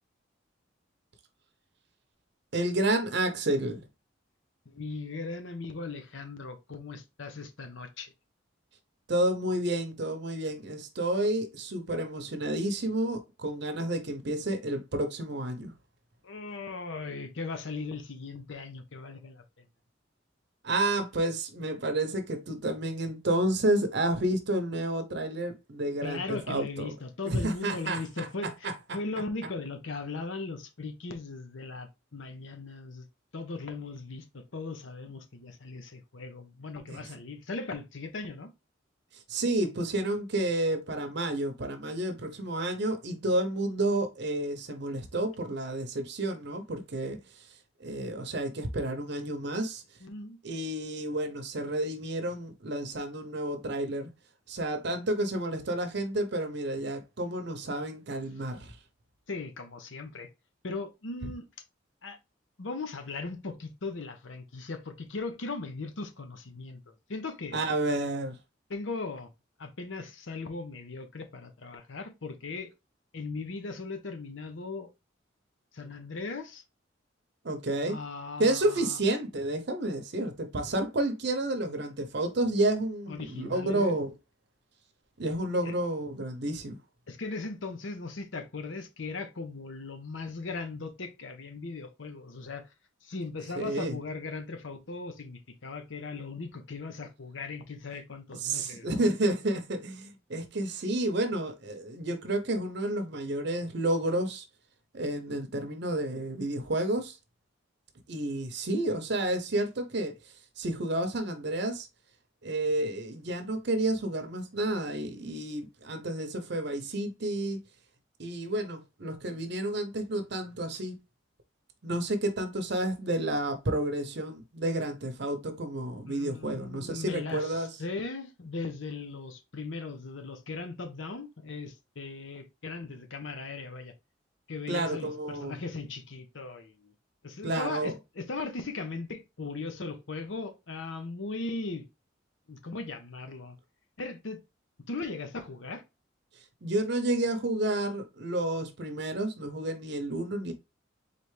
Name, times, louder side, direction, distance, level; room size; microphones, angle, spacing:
voice 1, 2.5-3.8 9.1-15.7 20.6-26.9 27.2-29.0 36.9-37.1 39.3-47.2 47.8-49.8 50.4-54.1 54.5-58.7 61.2-61.3 67.5-68.4 77.4-78.0 78.4-84.1 85.2-86.8 93.6-94.0 98.4-104.4 104.9-107.1 108.1-110.2 110.6-111.9 112.4-117.6 118.2-120.9 121.8-127.7 134.7-135.6 137.4-137.9 146.6-150.5, right 1 dB, 60° right, 0.8 m, -30 dB
voice 2, 4.7-8.1 16.2-19.4 26.0-33.1 33.3-38.5 50.0-50.4 59.3-60.3 60.6-61.5 62.0-62.2 62.6-67.6 68.7-69.3 69.6-72.7 73.1-74.9 75.7-76.6 77.9-79.0 83.1-84.0 85.6-85.7 87.1-92.7 93.0-99.1 126.1-133.9 134.5-136.9 137.2-141.9 142.5-143.6 144.0-144.4 144.9-145.8, left 3 dB, 75° left, 0.8 m, -38 dB
4.1 x 3.2 x 3.2 m
head